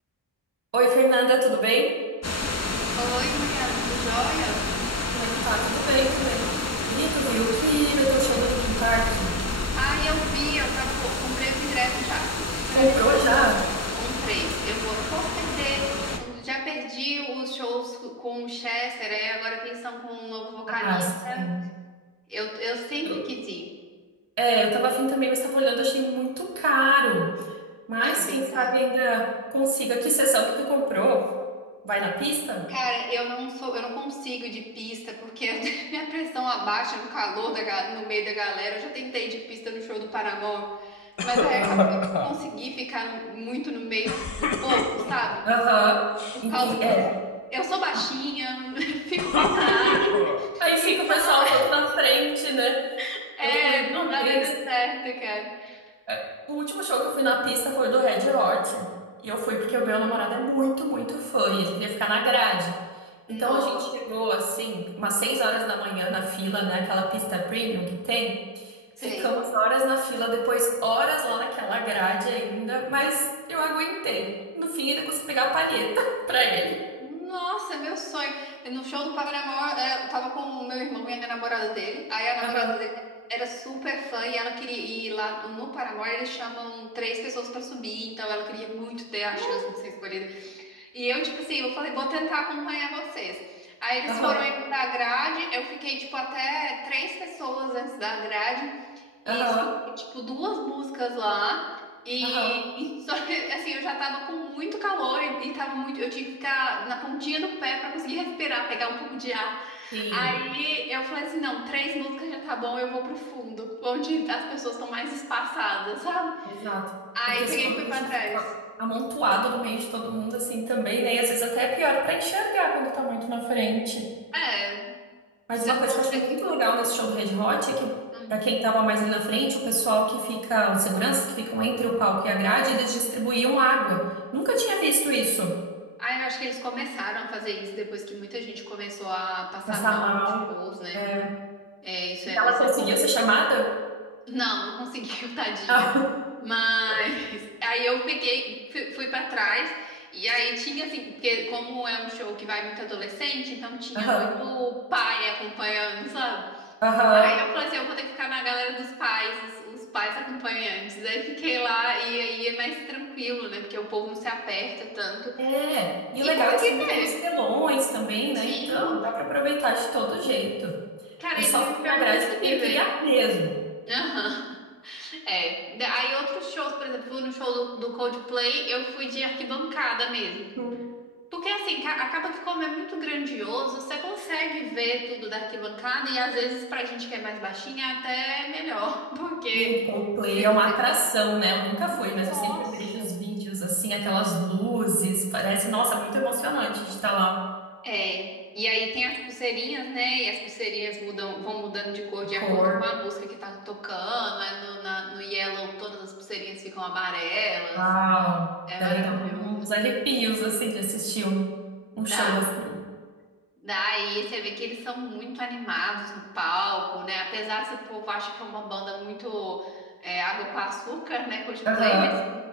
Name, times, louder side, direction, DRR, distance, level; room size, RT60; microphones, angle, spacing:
voice 1, 0.7-1.9 5.1-9.3 12.7-13.6 20.8-21.0 21.3-21.6 23.0-23.1 24.4-27.5 27.9-29.2 29.5-31.2 31.8-32.6 41.5-41.9 45.5-46.0 46.4-47.0 50.6-52.8 53.4-54.4 56.1-56.2 56.5-58.9 59.2-62.7 63.3-68.3 68.6-73.2 73.5-74.3 74.5-76.8 82.4-82.7 89.3-89.7 94.1-94.4 99.3-99.7 102.2-102.5 109.9-110.3 116.5-116.8 117.6-117.9 118.8-124.0 125.5-127.9 128.3-134.0 134.3-135.5 139.7-140.4 140.9-141.3 142.4-143.7 145.7-146.1 153.9-154.2 156.8-157.3 165.4-165.9 166.1-170.7 171.5-173.5 180.6-180.8 189.5-197.3 202.4-202.8 207.7-208.5 208.8-211.5 212.0-212.7 221.7-222.1, right 2 dB, 90° right, -1 dB, 1.7 m, -24 dB
sound 1, 2.2-16.2, left 2 dB, 35° left, 0.9 m, -28 dB
voice 2, 3.0-4.6 9.8-13.0 14.0-21.5 22.3-23.7 28.0-28.7 32.7-42.0 42.2-45.4 46.3-47.0 47.5-50.1 50.8-51.6 53.0-55.8 59.7-60.2 63.3-63.8 69.0-69.3 77.0-82.9 83.3-99.5 100.1-101.6 102.0-116.8 117.1-118.4 124.3-124.9 125.6-126.2 128.1-128.3 136.0-140.1 140.5-141.0 141.8-142.9 144.3-145.8 146.4-156.7 157.1-165.7 166.2-167.1 168.3-169.0 171.2-172.8 173.9-174.5 174.8-180.5 181.3-189.7 190.4-190.5 191.9-193.1 197.8-207.8 208.7-209.7 211.9-212.4 213.6-222.4, right 1 dB, ahead, -5 dB, 2.6 m, -30 dB
sound 2, 41.2-42.3 44.1-45.4 46.1-46.4 46.7-47.1 48.9-50.5 51.0-51.8, left 5 dB, 75° left, 0.8 m, -26 dB
14.5 x 7.3 x 3.2 m, 1.5 s
wide cardioid pair, 95°, 42 cm